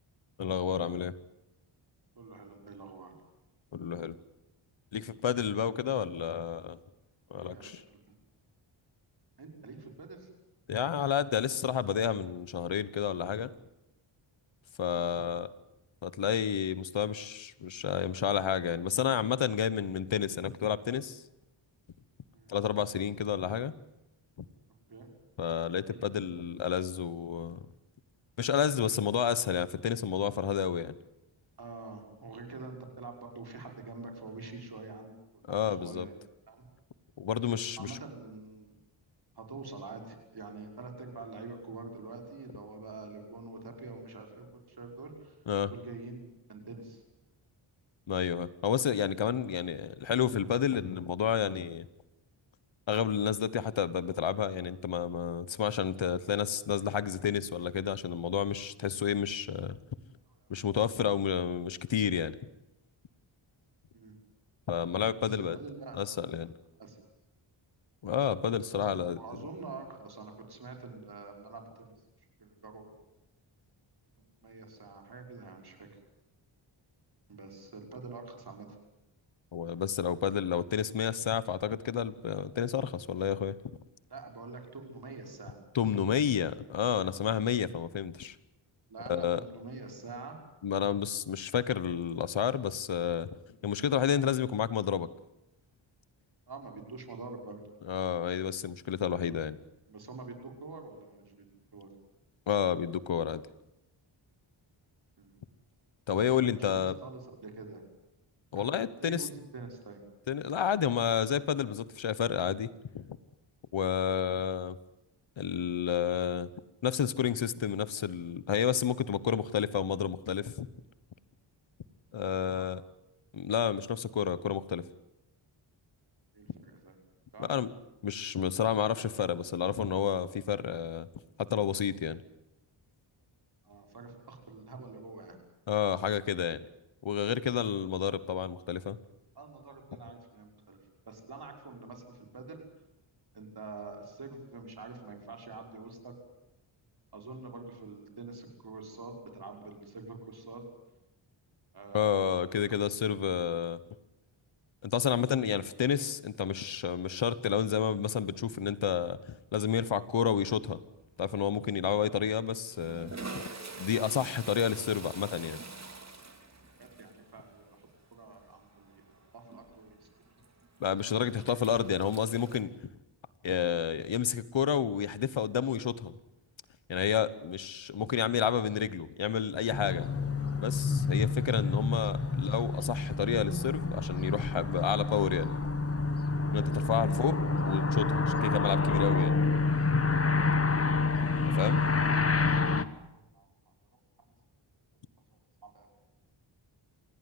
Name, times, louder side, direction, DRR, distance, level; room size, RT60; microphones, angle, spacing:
voice 1, 0.4-1.1 3.7-4.1 4.9-6.8 7.3-7.8 10.7-13.5 14.8-15.5 16.0-21.2 22.5-23.7 25.4-27.6 28.4-30.9 35.5-36.1 37.2-38.0 45.5-45.7 48.1-51.9 52.9-59.8 60.5-62.3 64.7-65.6 65.9-66.5 68.0-69.5 79.5-83.5 85.7-88.4 89.1-89.4 90.6-93.3 93.6-95.1 97.9-99.6 102.5-103.4 106.1-107.0 108.5-109.3 110.3-112.7 112.9-113.1 113.7-114.8 115.4-116.5 116.8-120.7 122.1-122.8 123.3-124.8 127.4-127.7 128.0-131.1 131.4-132.2 135.7-136.7 137.0-139.0 151.9-153.8 154.8-160.8 161.2-163.1 163.7-165.6 170.8-172.7 173.4-176.1 176.9-180.1 180.6-185.5 186.5-187.4 187.6-189.4 191.6-191.8, left 8 dB, 70° left, 17 dB, 1.2 m, -30 dB
voice 2, 2.2-3.1 7.3-7.7 9.4-10.3 14.8-15.3 22.3-22.5 24.9-25.1 25.9-26.1 31.6-36.1 36.5-36.7 37.8-38.8 39.4-45.4 45.7-47.0 60.3-60.4 63.9-64.1 65.2-66.0 66.8-67.0 68.9-71.9 72.4-72.9 74.2-75.9 77.3-78.8 84.1-85.6 88.9-90.4 96.5-97.6 99.9-101.4 101.7-101.9 105.2-105.4 106.3-107.8 108.5-108.7 109.0-110.0 122.5-122.7 126.3-126.9 127.3-127.5 133.7-135.4 139.4-140.8 141.1-142.6 143.3-146.1 147.1-150.6 151.7-152.7 166.8-167.8 168.1-169.0 169.3-170.1 171.0-171.2 182.2-182.3 192.9-193.5 195.3-195.9, right 3 dB, 50° right, 3 dB, 6.0 m, -46 dB
Toilet flush, 161.0-161.2 162.2-172.6, right 3 dB, 35° right, 3.5 m, -46 dB
sound 1, 179.7-192.8, left 4 dB, 30° left, 1.3 m, -28 dB
27.0 x 17.0 x 9.6 m, 0.92 s
wide cardioid pair, 95°, 48 cm